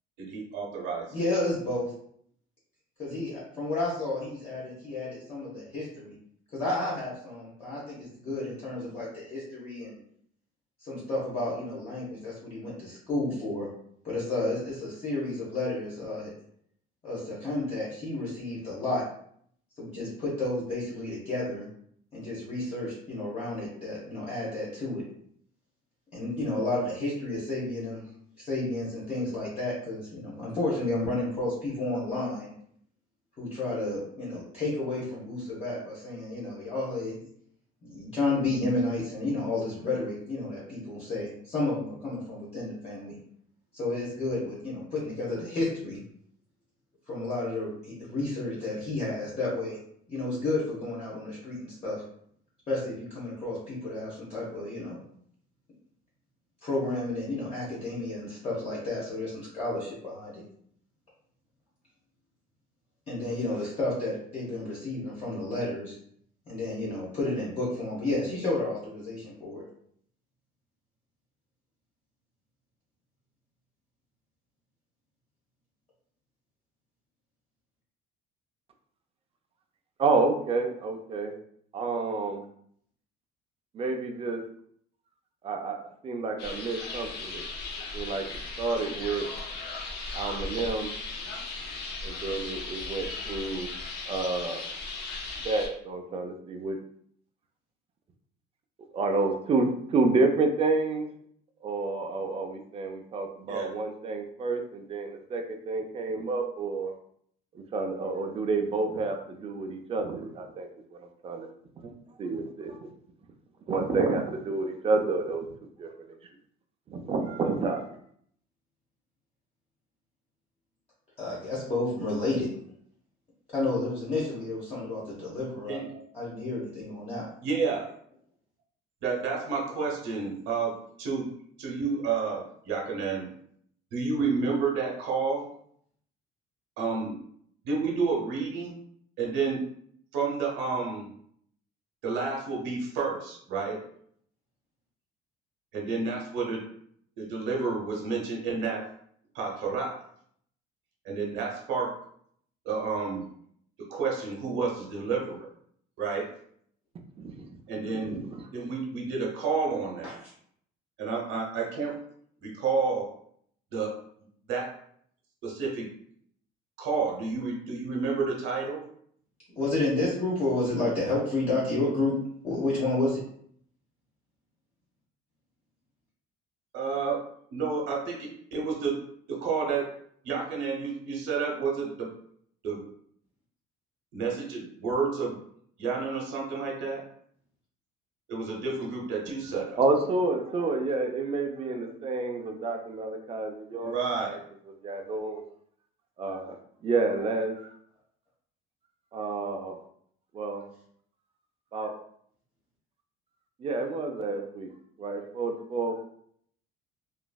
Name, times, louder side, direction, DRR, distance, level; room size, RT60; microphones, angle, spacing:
voice 1, 0.2-1.1 103.5-103.7 111.8-111.9 125.7-126.0 127.4-127.9 129.0-131.3 131.6-133.3 133.9-135.5 136.8-137.2 137.6-138.8 139.2-139.6 140.1-141.1 142.0-143.8 145.7-146.7 147.2-148.9 149.3-150.0 151.0-152.0 152.6-153.2 153.9-155.5 156.0-156.3 157.7-158.2 158.5-160.2 161.0-162.0 162.4-163.1 163.7-163.9 164.5-164.7 165.4-165.9 166.8-168.8 176.7-177.2 177.5-179.9 180.2-182.1 182.6-182.8 184.1-185.4 185.8-187.0 188.3-189.8 193.8-194.4, right 4 dB, 80° right, -1 dB, 0.9 m, -30 dB
voice 2, 1.1-1.9 3.0-6.1 6.5-10.0 10.8-13.7 14.0-16.3 17.0-19.0 19.8-21.6 22.1-25.0 26.1-28.0 28.4-32.5 33.4-37.2 37.8-43.2 43.7-46.0 47.1-49.8 50.1-52.0 52.7-55.0 56.6-60.4 63.1-65.9 66.5-69.6 121.2-122.5 123.5-125.8 126.1-127.2 169.6-172.1 172.4-173.2, left 2 dB, 35° left, -7 dB, 1.1 m, -31 dB
voice 3, 80.0-81.4 81.7-82.4 83.7-84.4 85.4-85.8 86.0-87.5 87.9-89.3 90.1-91.0 92.0-93.7 94.1-94.6 95.4-96.8 98.9-101.1 101.6-106.9 107.5-111.5 112.2-112.9 113.7-115.5 115.8-115.9 116.9-117.8 157.2-157.5 158.1-158.4 189.8-193.9 194.2-194.4 194.8-195.4 196.2-196.6 196.8-197.7 199.1-199.8 200.3-200.6 201.7-201.9 203.6-204.7 205.0-206.1, right 3 dB, 30° right, 4 dB, 0.4 m, -29 dB
sound 1, 86.4-95.7, left 3 dB, 60° left, 0.7 m, -37 dB
3.0 x 2.5 x 2.3 m, 0.64 s
cardioid pair, 120°, 19 cm